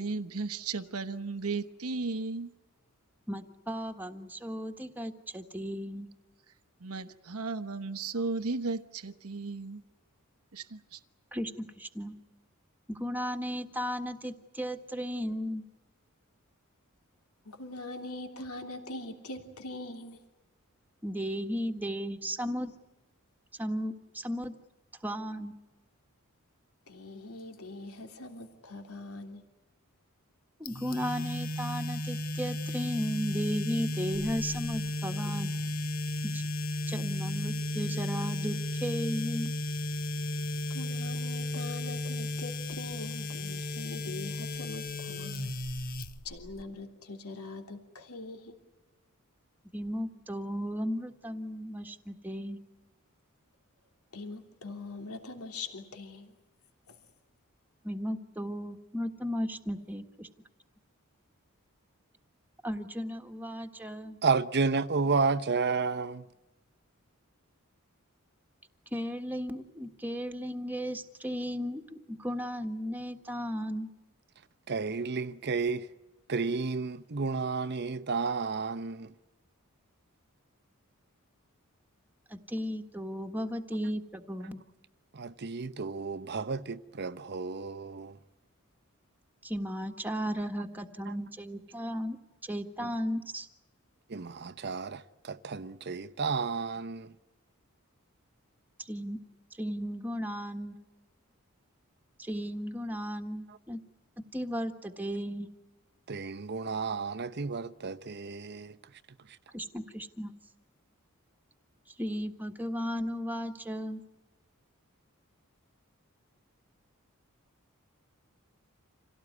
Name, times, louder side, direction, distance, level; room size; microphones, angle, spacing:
voice 1, 0.0-2.5 6.8-9.8 10.5-11.0, right 3 dB, 80° right, 1.1 m, -35 dB
voice 2, 3.3-6.1 11.3-12.1 12.9-15.6 21.0-22.7 23.6-24.5 25.0-25.5 30.6-35.5 36.2-36.4 36.9-39.5 49.7-52.6 57.8-60.3 62.6-64.2 68.9-73.9 82.3-84.6 89.4-92.2 92.4-93.5 98.8-99.2 99.6-100.8 102.2-103.8 104.3-105.5 109.5-110.3 112.0-114.0, equal, 10° right, 1.6 m, -35 dB
voice 3, 17.4-20.2 26.9-29.4 40.7-45.5 46.2-48.6 54.1-56.3 56.9-57.0, left 2 dB, 80° left, 3.2 m, -42 dB
sound 1, 30.7-46.6, left 1 dB, 40° left, 1.1 m, -34 dB
voice 4, 64.2-66.2 74.7-75.9 76.3-79.1 83.8-83.9 85.1-88.2 91.1-91.2 92.8-92.9 94.1-97.2 103.5-103.6 106.1-109.4, right 4 dB, 50° right, 0.8 m, -32 dB
27.5 x 17.5 x 9.4 m
head